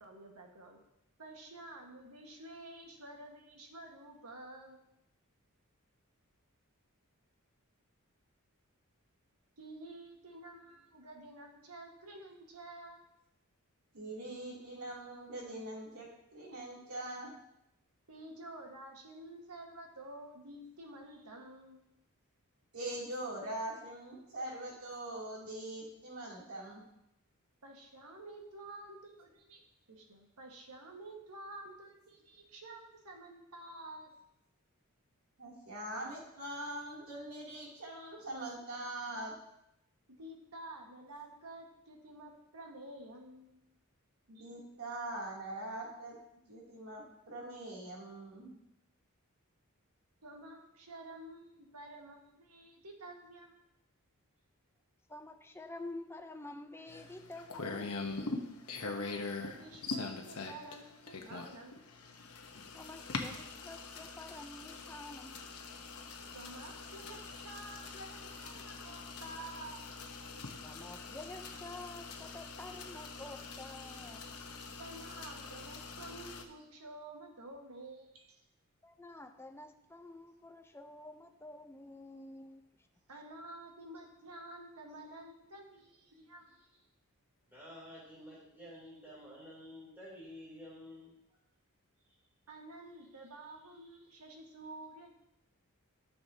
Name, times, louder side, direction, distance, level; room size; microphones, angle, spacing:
voice 1, 0.0-0.8 1.2-4.8 9.6-13.0 18.1-21.8 27.6-29.6 29.9-34.1 40.1-43.6 44.3-44.5 50.2-53.7 58.8-61.8 66.3-69.9 74.8-78.4 83.1-86.6 92.5-95.1, right 2 dB, 85° right, 1.6 m, -50 dB
voice 2, 13.9-17.4 22.7-26.8 35.4-39.3 44.3-46.2 46.5-48.5, right 1 dB, 70° right, 2.9 m, -42 dB
voice 3, 55.1-58.0 62.7-65.4 70.6-74.2 78.8-82.6, left 2 dB, 10° left, 0.6 m, -49 dB
sound 1, 56.9-76.4, left 4 dB, 75° left, 1.0 m, -43 dB
voice 4, 87.5-91.4, left 1 dB, 10° right, 3.0 m, -51 dB
12.5 x 6.8 x 2.8 m
head